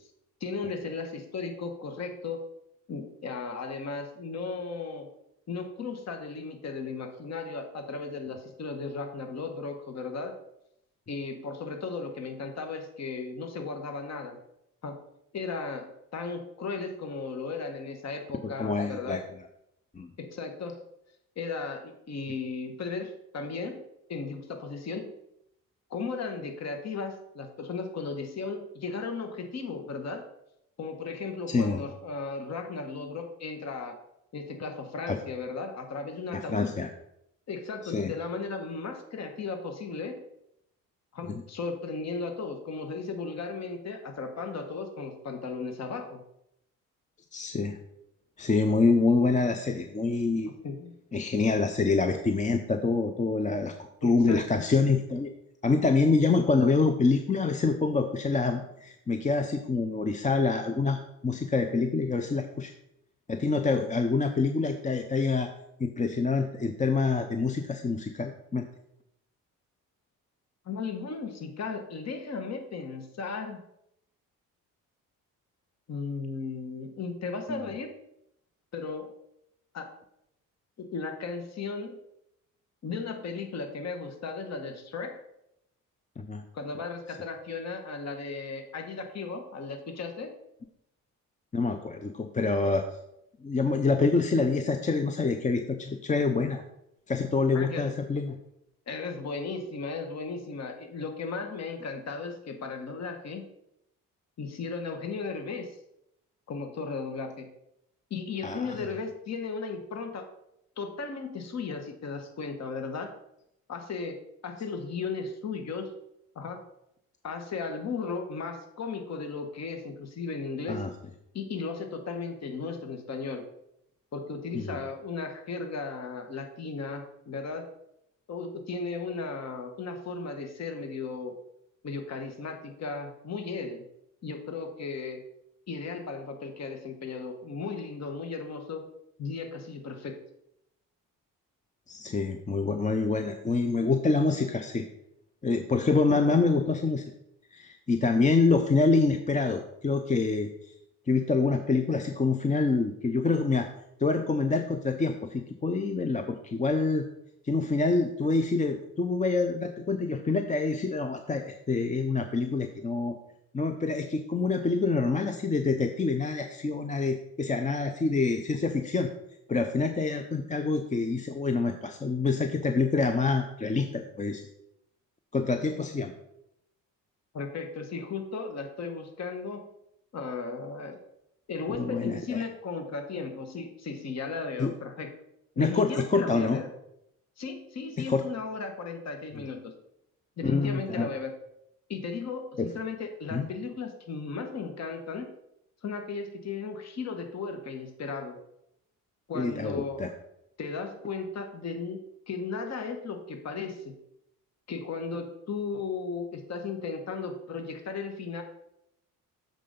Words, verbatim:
tiene un desenlace histórico correcto, además no, no cruza el límite de lo imaginario a, a través de las historias de Ragnar Lodbrok, ¿verdad? Y por sobre todo lo que me encantaba es que no se guardaba nada. Era tan crueles como lo eran en esa época, como ¿verdad? Mm. Exacto. Era, y puede ver también en juxtaposición cómo eran de creativas las personas cuando desean llegar a un objetivo, ¿verdad? Como por ejemplo sí. cuando uh, Ragnar Lodbrok entra, en este caso a Francia, ¿verdad? A través de una ataúd. Francia. Exacto, sí. de la manera más creativa posible, mm. sorprendiendo a todos, como se dice vulgarmente, atrapando a todos con los pantalones abajo. Sí, sí, muy, muy buena la serie, muy es genial la serie, la vestimenta, todo, todo la, las costumbres, las canciones. A mí también me llaman cuando veo películas, a veces me pongo a escuchar las, me queda así como memorizada alguna música de película y a veces la escucho. ¿A ti no te, alguna película te, te haya impresionado en, en temas de música, así musicalmente? Algún musical, déjame pensar. Mm, te vas a reír, pero ah, la canción de una película que me ha gustado es la de Shrek. Uh-huh. Cuando va a rescatar sí. a Fiona, a la de I Need a Hero, ¿la escuchaste? No me acuerdo, pero ya, la película sí la vi, esa Shrek, no sabía que había visto Shrek, Shrek es buena, casi todo le gusta esa película. Es buenísima, es buenísima. Lo que más me ha encantado es que para el doblaje hicieron a Eugenio Derbez como actor de doblaje. Y, y Eugenio ah. Derbez tiene una impronta totalmente suya, si te das cuenta, ¿verdad? Hace, hace los guiones suyos, ajá, hace al burro más cómico de lo que es, inclusive en inglés, ah, sí. y, y lo hace totalmente nuestro en español, porque utiliza sí. una jerga latina, ¿verdad? Tiene una, una forma de ser medio, medio carismática, muy él. Yo creo que ideal para el papel que ha desempeñado. Muy lindo, muy hermoso, diría casi perfecto. Sí, muy buena, muy buena. Muy, me gusta la música, sí. Eh, por ejemplo, más, más me gustó su música. Y también los finales inesperados. Creo que yo he visto algunas películas así con un final que yo creo que mira, te voy a recomendar Contratiempo, así que podéis verla, porque igual tiene un final, tú vas a decir, tú vas a darte cuenta que al final te vas a decir, no, basta, este, es una película que no, no espera, es que es como una película normal así de detective, nada de acción, nada de, o sea, nada así de ciencia ficción, pero al final te vas a dar cuenta de algo que dice, bueno, me pasó, pensar que esta película era más realista, pues, Contratiempo se llama. Perfecto, sí, justo la estoy buscando, uh, El huésped invisible, Contratiempo, sí, sí, sí, ya la veo, ¿sí? Perfecto. No es corta, es corta, ¿o no? Sí, sí, sí, es, es una hora cuarenta y seis minutos. Definitivamente mm, la voy a ver. Y te digo, sinceramente, las películas que más me encantan son aquellas que tienen un giro de tuerca inesperado. Cuando te das cuenta de que nada es lo que parece. Que cuando tú estás intentando proyectar el final,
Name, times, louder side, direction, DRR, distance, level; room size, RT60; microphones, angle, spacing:
voice 1, 0.4-2.4 2.9-5.1 5.5-10.4 11.1-14.4 14.8-15.0 15.3-19.2 20.2-20.8 21.4-23.8 24.1-25.1 25.9-30.2 30.8-34.0 34.3-36.8 37.5-40.2 41.1-46.2 50.6-50.9 54.0-54.6 70.7-73.6 75.9-77.9 78.7-79.1 79.7-79.9 80.8-82.0 82.8-85.2 86.5-90.3 97.5-97.9 98.9-103.4 104.4-105.7 106.5-107.5 108.1-110.3 110.8-113.1 113.7-115.9 116.3-116.6 117.2-120.8 121.3-123.4 124.1-127.7 128.3-131.3 131.8-133.9 134.2-135.2 135.7-138.8 139.2-140.2 146.1-146.4 177.3-179.7 180.1-181.0 181.5-185.1 185.6-186.7 187.4-189.7 190.4-191.3 191.9-195.3 195.8-198.4 199.3-200.0 200.6-202.0 202.3-204.0 204.7-208.4, left 4 dB, 50° left, 6 dB, 1.1 m, -36 dB
voice 2, 18.6-19.2 19.9-20.1 31.5-31.8 35.1-35.2 36.3-36.9 37.9-38.1 41.3-41.4 47.3-47.8 48.4-50.5 51.1-53.7 54.0-55.3 55.6-62.7 63.3-65.5 65.8-68.7 77.5-77.6 86.2-86.4 91.5-92.9 93.4-96.6 97.1-98.4 108.4-108.9 120.7-120.9 124.5-124.8 141.9-144.9 145.4-147.0 147.5-150.7 151.1-153.7 154.0-157.0 157.4-163.2 163.5-169.1 169.5-174.4 175.3-176.1 181.8-182.4 184.6-184.7 185.6-186.6 188.1-188.2 190.4-191.1 192.6-192.7 193.3-193.5 199.3-200.1, left 4 dB, 20° left, 6 dB, 0.5 m, -26 dB
7.4 x 3.8 x 5.2 m, 0.80 s
cardioid pair, 80°, 35 cm